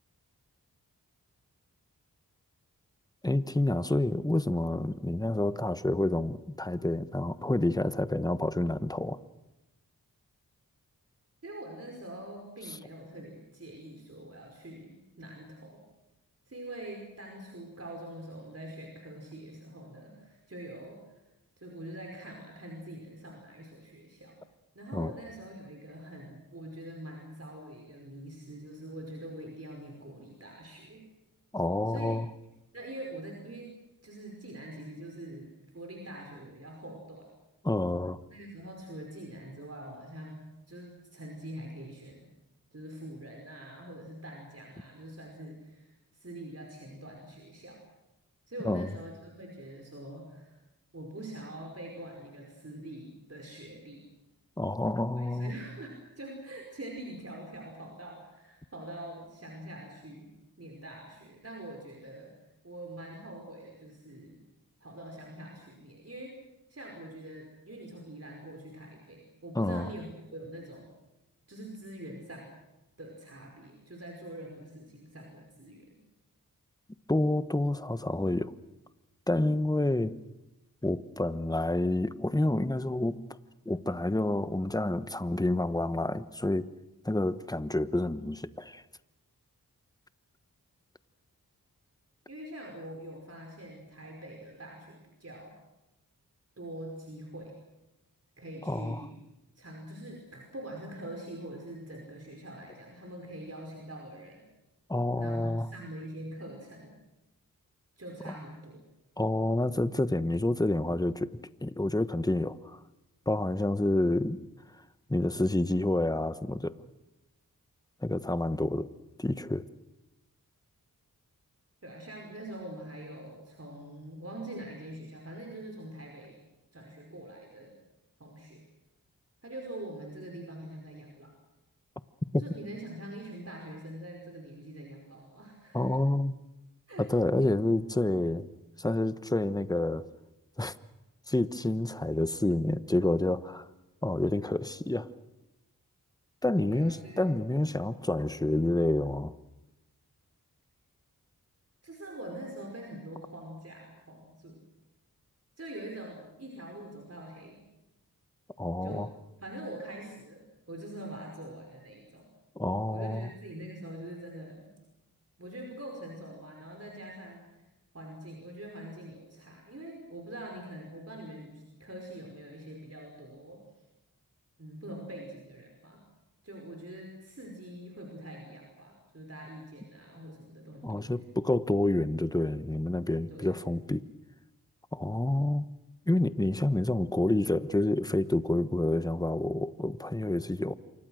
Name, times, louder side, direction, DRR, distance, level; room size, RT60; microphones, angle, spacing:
voice 1, 3.2-9.2 24.9-25.1 31.5-32.3 37.6-38.2 48.6-48.9 54.6-55.5 69.5-69.9 77.1-78.6 79.3-80.2 80.8-83.2 83.6-86.7 87.0-88.8 98.7-99.0 104.9-105.7 108.2-108.4 109.2-112.8 113.3-114.4 115.1-116.7 118.0-118.9 119.2-119.7 132.3-132.4 135.7-136.3 137.0-138.5 138.8-140.1 140.6-140.7 141.3-143.7 144.0-145.1 146.4-149.3 158.6-159.1 162.6-163.3 180.8-184.0 184.9-185.7 186.1-190.7, left 1 dB, 10° left, 13 dB, 1.1 m, -28 dB
voice 2, 11.4-15.8 16.5-21.2 21.6-24.4 24.8-31.1 31.8-32.2 32.7-33.7 34.0-37.3 38.3-42.2 42.7-47.8 48.5-50.6 50.9-54.0 55.2-60.3 60.6-62.3 62.6-64.4 64.8-66.4 66.7-70.9 71.5-72.5 73.0-76.0 92.3-95.6 96.6-97.6 98.4-99.2 99.6-104.5 105.2-107.0 108.0-108.8 121.8-126.4 126.7-127.7 128.2-128.7 129.4-131.3 132.4-135.9 136.9-137.1 146.7-147.2 151.8-154.6 155.6-157.6 158.8-159.1 159.4-162.3 162.9-164.7 165.4-167.7 167.9-173.6 174.6-176.0 176.4-181.3 183.3-183.6, right 1 dB, 40° right, 1 dB, 5.3 m, -44 dB
28.0 x 24.5 x 6.5 m, 0.96 s
cardioid pair, 45°, 37 cm